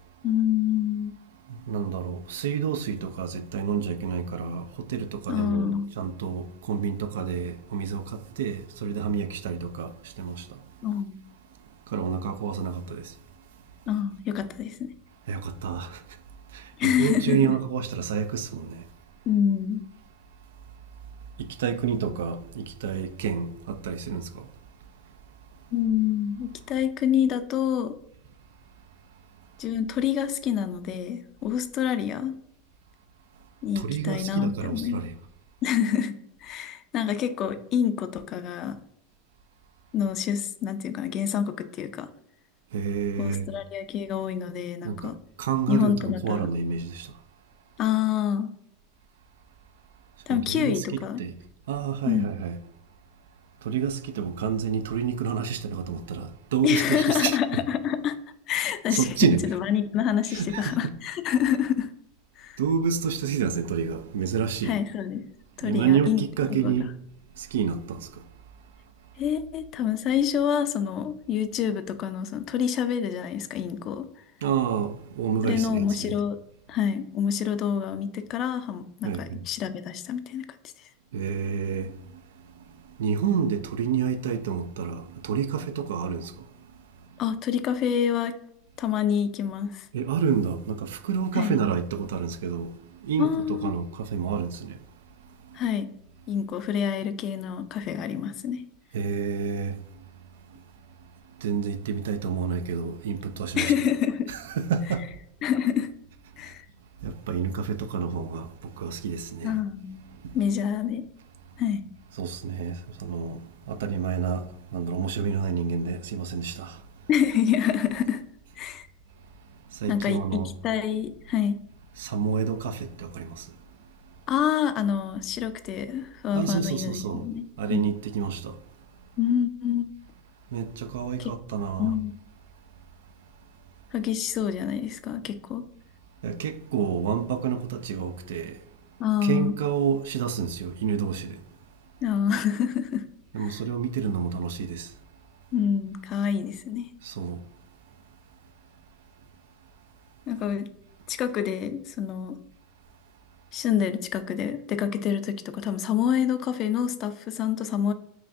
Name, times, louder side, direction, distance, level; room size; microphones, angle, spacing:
voice 1, 0.2-1.2 5.3-5.9 10.8-11.1 13.9-14.9 16.8-17.5 19.3-19.8 25.7-28.0 29.6-32.3 33.6-35.0 35.6-36.2 36.4-38.8 39.9-42.1 43.2-45.2 45.7-46.5 47.8-48.5 50.3-51.2 52.1-52.3 56.6-58.2 58.5-59.1 59.4-61.9 62.4-62.6 64.6-65.3 65.6-66.2 66.5-66.9 69.2-74.1 75.4-76.4 76.7-80.5 87.2-88.4 88.8-89.9 91.4-91.6 93.2-93.7 95.5-95.9 96.3-98.6 103.6-104.3 105.4-105.9 106.4-106.7 109.4-110.0 110.3-111.0 111.6-111.9 117.1-118.2 118.6-118.9 119.9-121.6 124.3-127.8 129.2-129.9 131.8-132.2 133.9-135.6 139.0-139.6 142.0-143.1 145.5-146.9 150.3-150.7 151.1-152.4 153.5-157.9, left 9 dB, 45° left, 0.4 m, -27 dB
voice 2, 1.7-10.6 11.9-13.1 15.3-16.0 16.5-18.8 21.4-24.5 33.8-35.1 42.7-43.5 44.8-45.1 45.4-47.1 50.3-51.3 51.7-52.6 53.6-57.4 58.9-59.4 60.3-60.9 62.6-64.8 65.6-66.9 67.4-68.1 74.4-76.2 79.0-79.4 81.1-81.9 83.0-86.3 89.9-92.7 93.0-94.8 98.9-99.8 101.4-103.7 104.3-105.0 107.0-108.5 108.8-109.5 110.2-110.3 112.2-113.4 113.7-116.8 119.7-120.5 122.0-123.5 126.3-127.2 127.6-128.6 130.5-131.9 136.2-138.6 139.2-141.4 143.3-144.9 147.0-147.4, right 7 dB, 85° right, 0.3 m, -29 dB
5.7 x 2.3 x 2.5 m
supercardioid pair, 120°, 0 cm